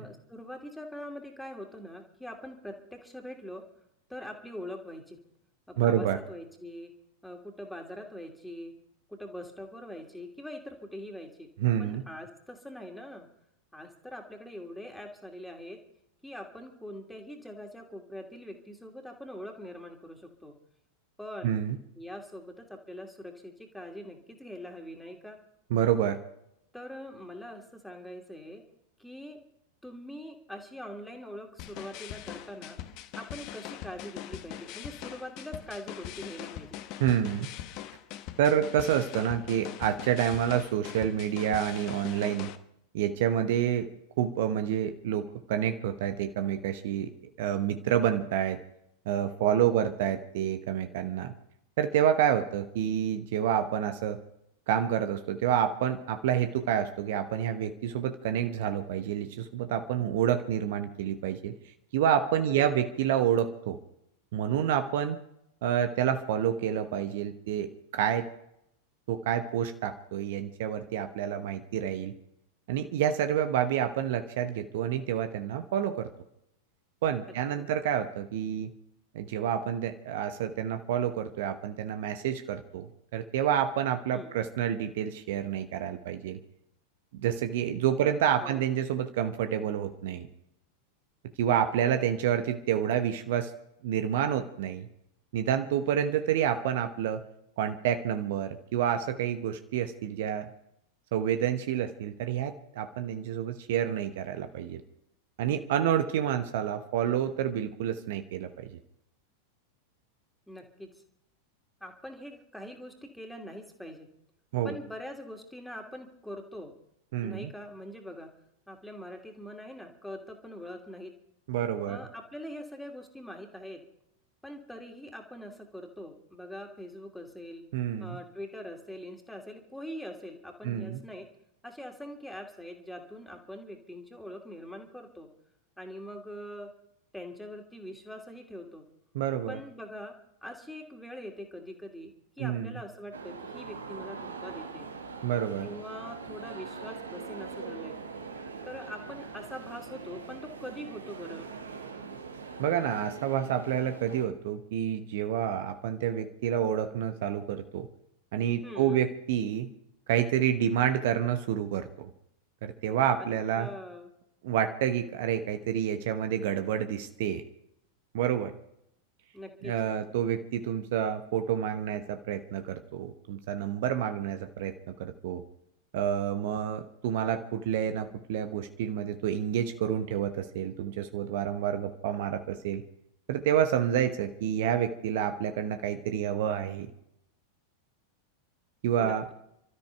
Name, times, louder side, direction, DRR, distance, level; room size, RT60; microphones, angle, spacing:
voice 1, 0.0-3.6 4.1-5.2 5.7-6.9 7.2-8.8 9.1-11.5 11.8-13.3 13.7-15.8 16.2-20.6 21.2-21.6 22.0-25.4 26.7-28.6 29.0-29.4 29.8-32.8 33.2-36.8 49.4-49.9 62.4-62.8 77.6-77.7 84.1-84.4 88.0-88.1 88.4-88.6 110.5-111.0 111.8-114.1 114.6-116.8 117.2-118.4 118.7-121.1 121.9-123.8 124.4-127.7 128.0-131.3 131.6-135.3 135.8-136.7 137.1-138.9 139.5-140.1 140.4-144.9 145.6-148.0 148.6-151.5 158.6-159.0 163.5-164.1 169.3-169.7 189.0-189.3, left 1 dB, ahead, 2 dB, 2.7 m, -43 dB
voice 2, 5.8-6.2 11.6-12.0 21.4-21.8 25.7-26.2 37.0-37.5 38.4-42.5 42.9-43.9 44.2-47.1 47.4-48.6 49.1-51.3 51.8-54.2 54.7-61.5 61.9-63.8 64.3-65.2 65.6-68.3 69.1-72.1 72.7-76.1 77.0-78.7 79.1-86.4 87.2-90.3 91.4-93.5 93.8-94.9 95.3-97.2 97.6-100.5 101.1-104.8 105.4-108.7 114.5-114.7 117.1-117.5 121.5-122.0 127.7-128.2 130.6-131.0 139.1-139.6 142.4-142.8 145.2-145.7 152.6-157.9 158.3-159.7 160.1-162.1 162.6-163.7 164.4-167.4 168.1-168.5 169.6-175.4 175.9-182.8 183.3-186.9 188.8-189.2, right 10 dB, 55° right, 8 dB, 1.1 m, -28 dB
sound 1, 31.6-42.6, left 12 dB, 40° left, 1.1 m, -42 dB
sound 2, 143.1-154.3, right 5 dB, 75° right, 1.5 m, -42 dB
30.0 x 13.5 x 3.5 m, 0.79 s
figure-of-eight pair, 90°, 0 cm